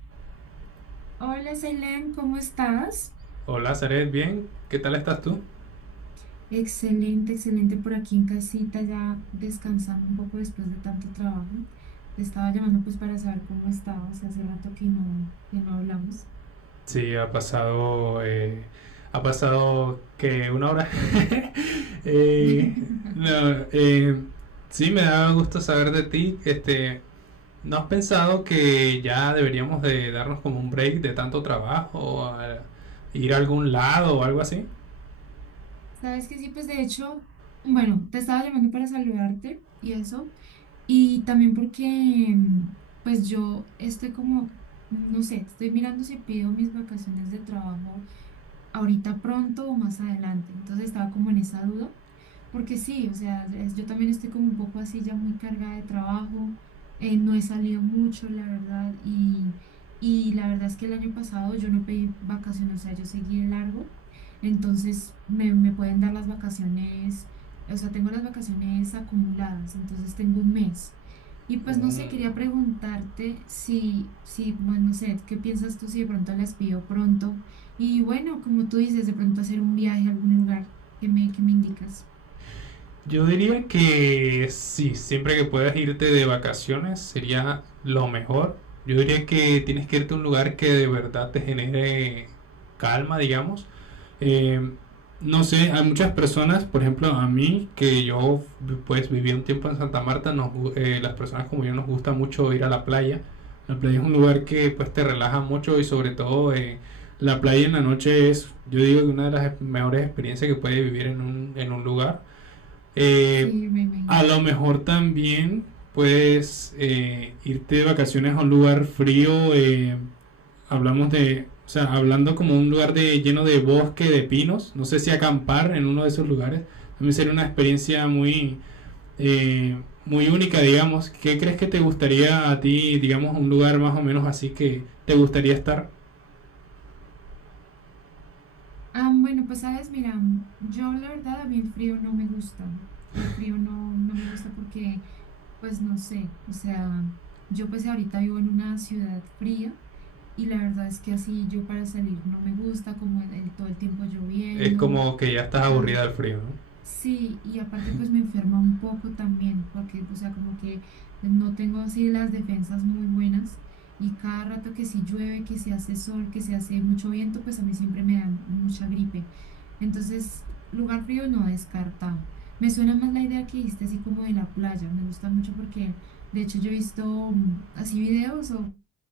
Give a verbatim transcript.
Hola, Selene, ¿cómo estás? Hola, Zaret, bien. ¿Qué tal estás tú? Excelente, excelente por aquí en casita, ya descansando un poco después de tanto trabajo. Te estaba llamando pues para saber cómo estabas, hace rato que no, que no hablamos. Sí, ha pasado, eh, ha pasado que una hora. Eh, no, eh, sí, me da gusto saber de ti. Este, ¿no has pensado que ya deberíamos de darnos como un break de tanto trabajo, o a- ir a algún lado o algo así? Sabes que sí, pues de hecho, bueno, te estaba llamando para saludarte y eso, y también porque mm, pues yo estoy como, no sé, estoy mirando si pido mis vacaciones de trabajo ahorita pronto o más adelante. Entonces estaba como en esa duda, porque sí, o sea, es- yo también estoy como un poco así ya muy cargada de trabajo, eh, no he salido mucho, la verdad, y, y la verdad es que el año pasado yo no pedí vacaciones, o sea, yo seguí de largo, entonces me, me pueden dar las vacaciones, o sea, tengo las vacaciones acumuladas, entonces tengo un mes. Y pues no sé, quería preguntarte si, si, bueno, no sé, ¿qué piensas tú si de pronto las pido pronto? Y bueno, como tú dices, de pronto hacer un viaje a algún lugar que me, que me indicas. Yo diría que sí, siempre que puedas irte de vacaciones sería lo mejor. Yo diría que tienes que irte a un lugar que de verdad te genere calma, digamos. Eh, no sé, hay muchas personas, por ejemplo a mí, que yo pues viví un tiempo en Santa Marta, nos, gu- eh, las personas como yo nos gusta mucho ir a la playa. La playa es un lugar que pues te relaja mucho y sobre todo eh, la playa en la noche es, yo digo que una de las mejores experiencias que puedes vivir en un, en un lugar. Eh, Sí, me a imagino. lo mejor también puedes eh, irte de vacaciones a un lugar frío. Eh, hablamos de, o sea, hablando como un lugar de, lleno de bosque, de pinos. No sé si acampar en uno de esos lugares. También sería una experiencia muy, eh, muy única, digamos. ¿Qué crees que te gustaría a ti, digamos, un lugar más o menos así que te gustaría estar? Ah, bueno, pues sabes, mira, yo la verdad a mí el frío no me gusta. El frío no, no me gusta porque, pues no sé, o sea, yo pues ahorita vivo en una ciudad fría y la verdad es que así yo para salir no me gusta, como el, el- todo el tiempo Es lloviendo. como que ya estás aburrida del frío, ¿no? Sí, y aparte pues me enferma un poco también, porque, o sea, como que no tengo así las defensas muy buenas y cada rato que si llueve, que si hace sol, que si hace mucho viento, pues a mí siempre me da mucha gripe. Entonces, lugar frío no descartado. Me suena más la idea que diste así como de la playa, me gusta mucho porque de hecho yo he visto mm, así videos o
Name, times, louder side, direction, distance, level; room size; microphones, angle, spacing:
voice 1, 1.2-3.1 6.5-11.6 12.2-16.2 22.4-23.3 36.0-37.2 37.6-39.6 39.8-40.6 40.9-42.7 43.0-44.6 44.9-48.0 48.7-51.9 52.5-56.5 57.0-59.5 60.0-63.8 64.4-67.2 67.7-70.9 71.5-77.4 77.8-80.7 81.0-81.9 113.4-114.2 138.9-142.8 143.1-145.0 145.6-147.2 147.5-149.7 150.4-155.0 155.7-155.9 157.0-163.5 164.0-169.3 169.8-170.3 170.7-172.3 172.6-176.0 176.3-178.7, right 8 dB, 70° right, 1.4 m, -26 dB
voice 2, 3.5-4.4 4.8-5.4 16.9-18.6 19.2-19.9 20.2-22.7 23.2-24.2 24.7-26.9 27.6-32.6 33.1-34.6 71.7-72.1 83.1-87.6 87.8-88.5 88.9-92.2 92.8-93.6 94.2-94.7 95.2-103.2 103.7-106.7 107.2-112.1 113.0-113.5 114.1-115.6 115.9-120.0 120.7-121.4 121.7-126.6 127.0-128.5 129.2-134.8 135.1-135.8 143.1-143.3 144.2-144.4 154.6-156.5 157.8-157.9, right 4 dB, 50° right, 1.5 m, -21 dB
6.6 x 5.1 x 3.1 m
cardioid pair, 90°, 30 cm